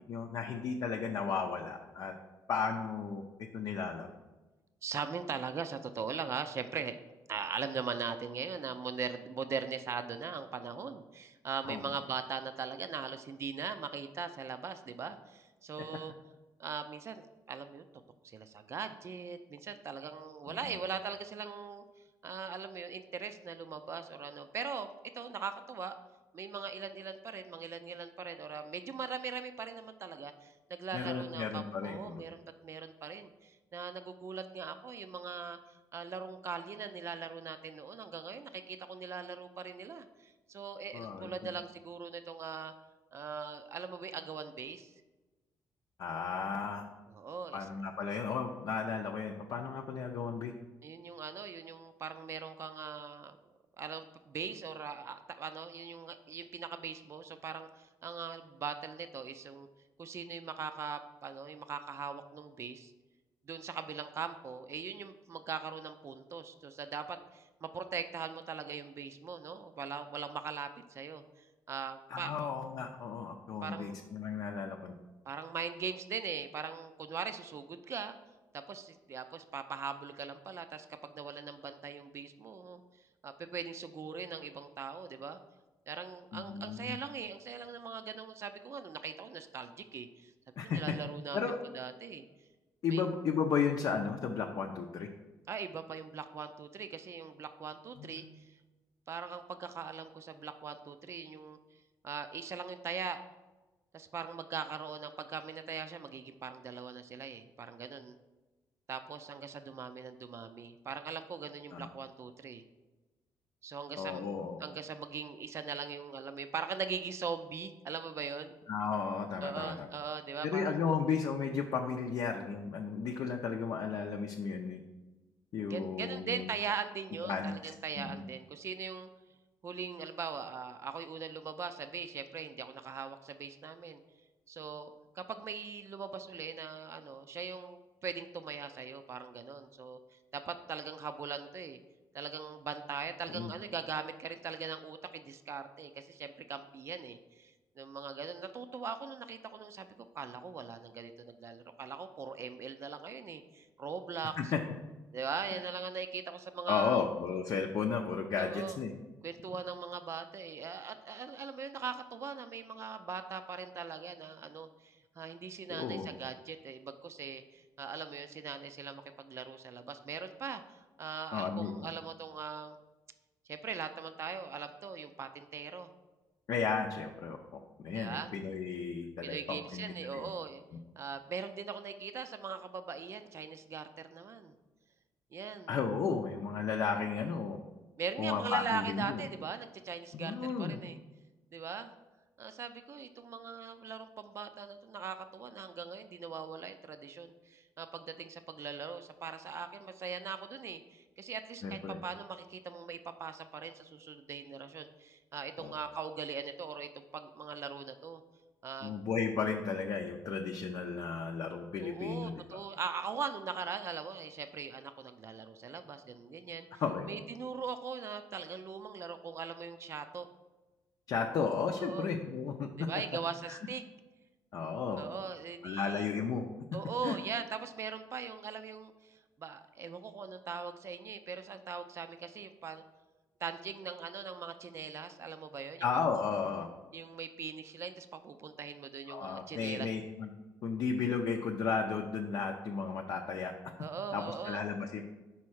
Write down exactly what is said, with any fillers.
'Yung na hindi talaga nawawala at paano ito nilalaro? Sa'min talaga sa totoo lang, ah, siyempre, ah, alam naman natin ngayon na moner modernisado na ang panahon. Ah, may mga Oo. bata na talaga na halos hindi na makita sa labas, 'di ba? So, ah, minsan alam mo 'yun, tutok sila sa gadget, minsan talagang wala, eh, wala Mm. talaga silang, ah, alam mo 'yun, interes na lumabas or ano. Pero ito nakakatuwa, may mga ilan-ilan pa rin, mangilan-ngilan pa rin or, ah, medyo marami-rami pa rin naman talaga naglalaro Meron at ng meron pab pa rin, oo, meron mm. at meron pa rin, na nagugulat nga ako yung mga, ah, larong kalye na nilalaro natin noon hanggang ngayon nakikita ko nilalaro pa rin nila. So, eh, Oo, tulad na lang yung siguro nitong, ah, ah, alam mo ba yung agawan base? Ah, Oo, is paano nga pala 'yun? Oo, naalala ko 'yun. Papaano nga pala 'yung agawan base? 'Yun yung ano, 'yun yung parang meron kang, ah, ano base or, ah, ta ano 'yun yung yung pinaka-base mo. So, parang ang, ah, battle nito is yung kung sino yung makaka-ano, yung makakahawak nung base dun sa kabilang kampo, eh, 'yun yung magkakaroon ng puntos. So, sa dapat maprotektahan mo talaga yung base mo 'no, wala walang makalapit sa'yo. Ah, pa Ah, oo nga, oo, agawan parang base, parang naalala ko na. Parang mind games din, eh, parang kunwari susugod ka, tapos tapos papahabol ka lang pala ta's kapag nawalan ng bantay yung base mo, ah, pupuwedeng sugurin ng ibang tao, 'di ba? Parang ang ang saya Hmm. lang, eh, ang saya lang ng mga gano'ng sabi ko nga nung nakita ko nostalgic, eh. Sabi ko nilalaro namin Pero 'to dati, eh. Iba May iba ba 'yun sa ano, sa Block one two three? Ah, iba pa yung Block one two three kasi yung Block one two three parang ang pagkakaalam ko sa Block one two three yun yung, ah, isa lang yung taya. Tas parang magkakaroon ng pagka minataya siya magiging parang dalawa na sila, eh, parang gano'n. Tapos hanggang sa dumami ng dumami. Parang alam ko gano'n yung Block Ah. one two three. So hanggang sa Oo, hanggang oo. sa maging isa na lang yung alam mo yun, para kang nagiging zombie, alam mo ba yun? Ah, oo, tama, Oo, tama, tama. oo, 'di ba Pero 'yung parang agawan base, oh, medyo pamilyar 'yung ano, hindi ko lang talaga maalala mismo 'yun, eh, Gan 'yung gano'n din, tayaan din 'yun, talagang mechanics, tayaan mm. din. Kung sino yung huling halimbawa, ah, ako yung unang lumabas sa base, siyempre hindi ako nakahawak sa base namin. So, kapag may lumabas uli na ano, siya yung puwedeng tumaya sa'yo, parang gano'n. So, dapat talagang habulan 'to, eh, talagang bantayan, talagang Mm. ano, eh, gagamit ka rin talaga ng utak, eh, diskarte, eh, kasi siyempre kampihan, eh, ng mga gano'n. Natutuwa ako nung nakita ko nung sabi ko, "Akala ko wala ng ganito naglalaro, akala ko puro M L na lang ngayon, eh, Roblox." 'Di ba, 'yan na lang ang nakikita ko sa Oo, mga puro cellphone na, puro gadgets Oo, na, eh. kuwentuhan ng mga bata, eh, ah, at al alam mo yun nakakatuwa na may mga bata pa rin talaga na ano, ah, hindi sinanay sa Oo. gadget, eh, bagkus, eh, ah, alam mo yun sinanay sila makipaglaro sa labas. Meron pa, ah, Ah, alam ano kung 'yun? alam mo 'tong, um, siyempre lahat naman tayo alam 'to, yung patintero. Ayan, siyempre, oo. Ano 'Di 'yan, eh, ba? Pinoy tala Pinoy games pang-Pinoy 'yan, eh, talaga 'yan. oo. Hmm. Ah, meron din akong nakikita sa mga kababaihan Chinese garter naman, 'yan. Ay, oo, may mga lalaking ano, Meron nga mga pumapatol lalaki din dun. dati 'di ba, nagcha-Chinese garter pa rin, Mm. eh, 'di ba? Ah, sabi ko itong mga larong pambata na 'to nakakatuwa na hanggang ngayon 'di nawawala yung tradisyon, ah, pagdating sa paglalaro. Sa para sa akin masaya na ako dun, eh, kasi at least kahit Siyempre. papaano makikita mong maipapasa pa rin sa susunod na henerasyon, ah, itong, ah, Oo. kaugalian nito or itong pag mga laro na 'to, ah Bumubuhay pa rin talaga yung tradisyonal na larong Pilipino, Oo, 'di ba? totoo. A ako nga nung nakaraan alam mo, eh, siyempre yung anak ko naglalaro sa labas ganun, ganyan. May Okey. tinuro ako na talagang lumang laro kung alam mo yung Siyato? Siyato, oo, Oo, siyempre, oo. 'di ba yung gawa sa stick? Oo, Oo, eh, di palalayuin mo. oo, 'yan. Tapos meron pa yung alam yung ba ewan ko kung anong tawag sa inyo, eh, pero sa ang tawag sa'min kasi yung parang tanching ng ano, ng mga tsinelas, alam mo ba yun? Yung Ah, oo, oo. yung may finish line ta's papupuntahin mo dun yung, Oo, ah, may tsinelas may kung 'di bilog ay kuwadrado dun lahat yung mga matataya Oo, tapos oo. palalabasin.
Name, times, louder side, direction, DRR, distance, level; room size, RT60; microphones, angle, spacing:
voice 1, 0.1-2.1 2.5-3.2 3.5-4.1 11.6-11.8 20.7-20.8 30.9-32.2 40.9-41.5 46.0-46.8 47.5-50.5 72.1-74.9 86.3-87.0 90.6-90.9 91.3-91.6 92.8-95.1 98.0-98.2 111.7-111.9 114.0-114.6 118.7-119.9 120.4-124.8 125.5-126.5 127.2-127.5 128.0-128.2 143.3-143.5 154.4-154.6 155.5-155.6 156.7-158.9 165.7-166.1 171.3-171.7 176.5-177.4 177.8-180.3 185.7-187.6 188.2-189.2 190.1-190.8 201.6-202.0 205.6-205.7 208.8-212.6 216.8-217.1 221.1-222.9 223.5-223.6 224.5-225.0 225.6-226.4 227.0-227.2 235.8-236.7 239.1-240.3 240.6-243.5 244.1-245.0, left 6 dB, 65° left, 1 dB, 0.6 m, -34 dB
voice 2, 4.8-7.0 7.3-16.1 16.6-17.8 18.2-21.8 22.2-26.0 26.3-42.7 43.1-44.9 47.1-47.7 50.8-53.4 53.8-59.7 60.0-62.9 63.5-72.5 73.6-74.0 75.3-78.2 78.5-85.4 85.9-90.3 90.6-92.2 92.9-93.1 95.5-98.6 99.1-101.6 102.0-103.2 103.9-108.2 108.9-112.6 113.6-114.3 114.6-118.6 119.4-120.7 125.7-129.1 129.6-134.0 134.5-134.9 135.2-141.8 142.1-149.9 150.1-154.5 155.1-157.0 158.4-158.8 159.2-172.8 173.5-175.9 177.9-178.3 179.2-180.6 181.0-184.5 185.3-185.7 188.0-191.0 191.5-191.9 192.4-208.2 208.6-208.9 211.8-216.7 217.1-220.3 221.8-222.1 222.8-223.8 225.0-226.1 226.7-232.8 233.4-235.9 236.9-239.9 243.8-244.6, right 6 dB, 40° right, 9 dB, 0.4 m, -41 dB
5.7 x 4.2 x 6.2 m, 1.1 s
cardioid pair, 120°, 7 cm